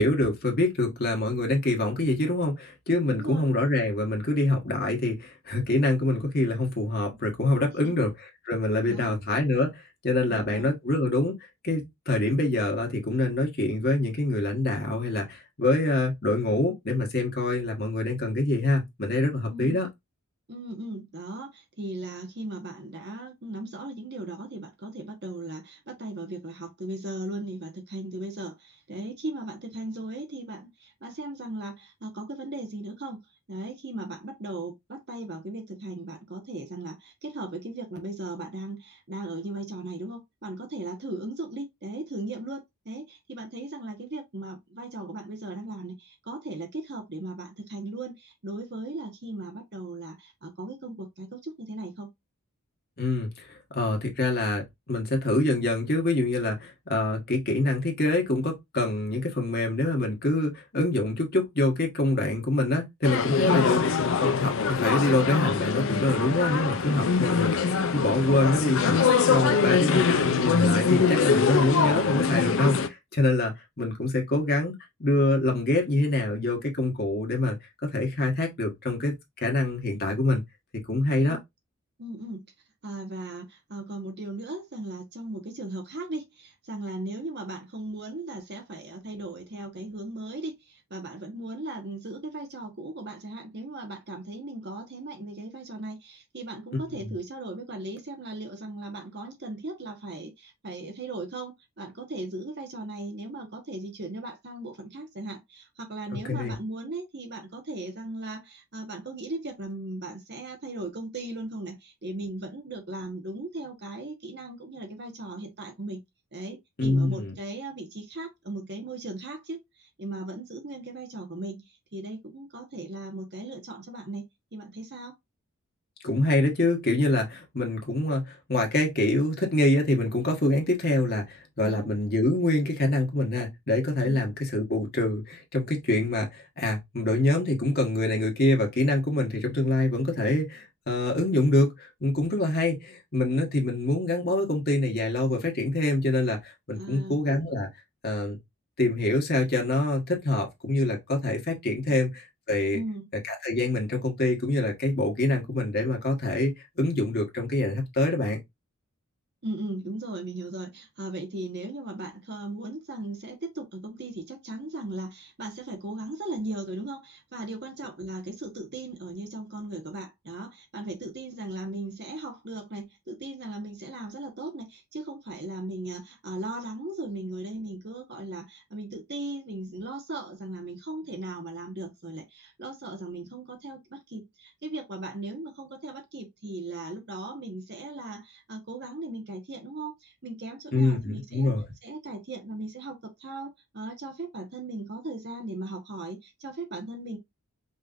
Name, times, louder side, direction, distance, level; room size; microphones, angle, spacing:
voice 1, 0.0-8.1 8.5-11.4 11.6-19.9 53.0-63.8 64.2-69.0 69.3-74.7 75.0-77.6 77.8-80.4 80.7-81.4 96.9-97.1 106.3-106.5 116.8-117.3 126.0-147.7 148.0-148.4 148.8-152.8 153.3-158.4 190.7-191.6, left 2 dB, 45° left, 1.4 m, -25 dB
voice 2, 3.1-3.4 7.1-7.2 7.8-8.0 8.9-9.2 10.3-10.7 19.5-19.8 20.5-33.2 33.5-52.1 63.4-63.7 81.2-81.4 82.0-82.5 82.8-116.0 116.3-121.6 121.9-125.1 131.6-131.9 134.0-134.2 146.7-147.2 152.7-153.1 159.4-191.5 191.8-197.2, right 2 dB, 50° right, 1.3 m, -37 dB
sound 1, 63.0-72.9, left 5 dB, 60° left, 0.5 m, -23 dB
5.4 x 3.2 x 2.5 m
head